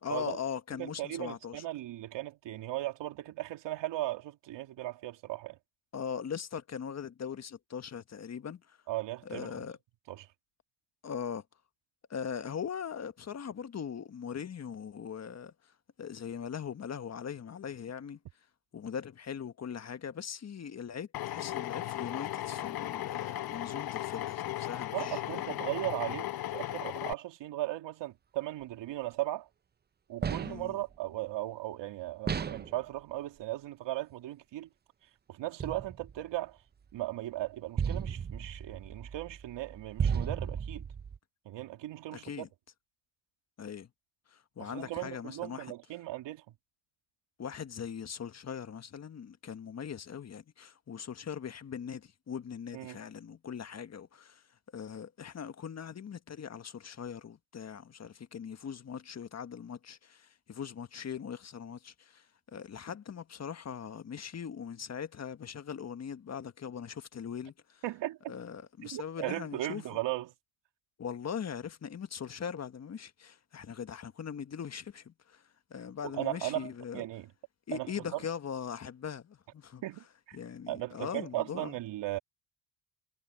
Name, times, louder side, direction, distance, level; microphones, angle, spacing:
voice 1, 0.0-1.6 5.9-8.8 9.2-9.8 11.0-11.4 12.1-15.7 16.0-18.2 18.7-25.5 30.4-30.8 42.1-42.5 43.6-43.9 44.3-45.7 47.4-54.4 54.7-67.8 68.3-69.8 71.0-77.0 77.7-79.8 80.3-81.7, left 7 dB, 35° left, 1.6 m, -40 dB
voice 2, 0.8-5.6 8.9-9.6 10.1-10.3 24.9-29.5 30.1-34.7 35.3-36.6 36.9-40.9 41.4-42.4 44.6-46.4 52.7-53.0 67.8-68.3 68.9-70.3 76.2-77.3 77.7-78.2 79.8-80.4 80.7-82.2, right 15 dB, 65° right, 3.1 m, -37 dB
Drill, 21.1-27.1, left 13 dB, 50° left, 1.0 m, -36 dB
sound 1, 30.2-30.8 32.3-32.8 35.6-36.2 37.8-41.2, right 7 dB, 20° right, 0.7 m, -35 dB
supercardioid pair, 85°, 46 cm